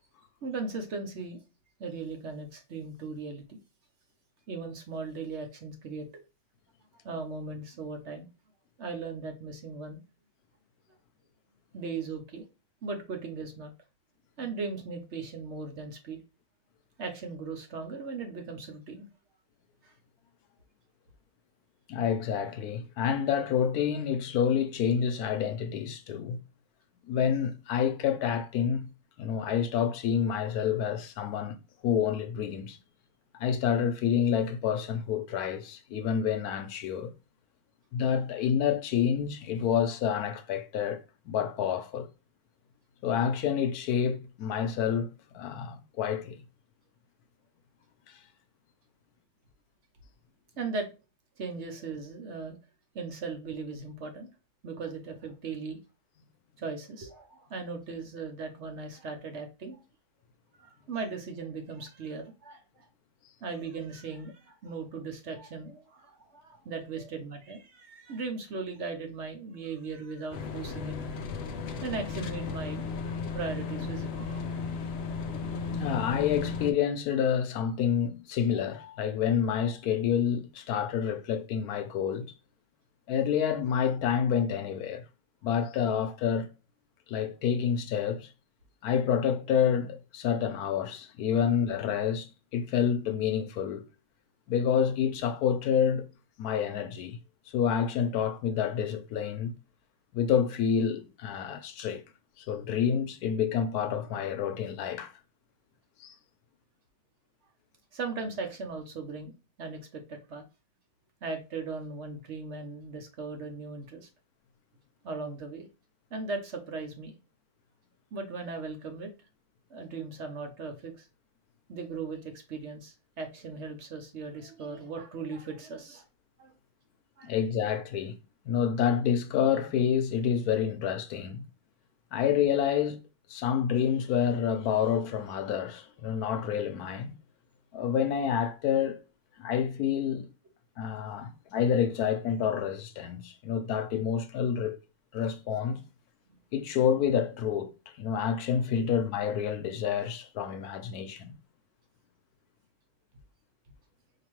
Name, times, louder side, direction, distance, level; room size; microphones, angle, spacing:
voice 1, 0.4-1.4 1.8-3.4 4.5-6.1 7.0-8.3 8.8-10.0 11.7-12.4 12.8-13.7 14.4-16.2 17.0-19.1 19.8-19.9 50.6-50.9 51.4-52.6 52.9-54.3 54.6-55.8 56.6-59.8 60.6-62.9 63.4-70.9 71.8-72.9 73.3-74.5 75.1-75.2 107.9-109.3 109.6-110.4 111.2-114.1 115.0-115.7 116.1-117.1 118.1-119.1 119.7-121.1 121.7-126.0 126.4-126.5 127.2-127.4 148.8-148.9, right 4 dB, 55° right, 1.0 m, -38 dB
voice 2, 21.9-26.4 27.1-28.9 29.2-31.6 31.8-32.8 33.3-37.1 37.9-41.0 41.3-42.1 43.0-46.4 75.7-82.3 83.1-85.0 85.4-86.5 87.1-88.3 88.8-93.8 94.5-96.0 96.4-97.2 97.5-99.5 100.1-102.0 102.4-105.1 106.0-106.1 127.2-128.2 128.4-131.4 132.1-133.0 133.3-137.1 137.7-139.0 139.4-140.3 140.8-144.8 145.1-145.8 146.5-151.3, left 8 dB, 85° left, 1.2 m, -28 dB
sound 1, 70.3-76.7, left 5 dB, 60° left, 0.7 m, -35 dB
4.7 x 2.9 x 3.0 m
omnidirectional pair, 1.6 m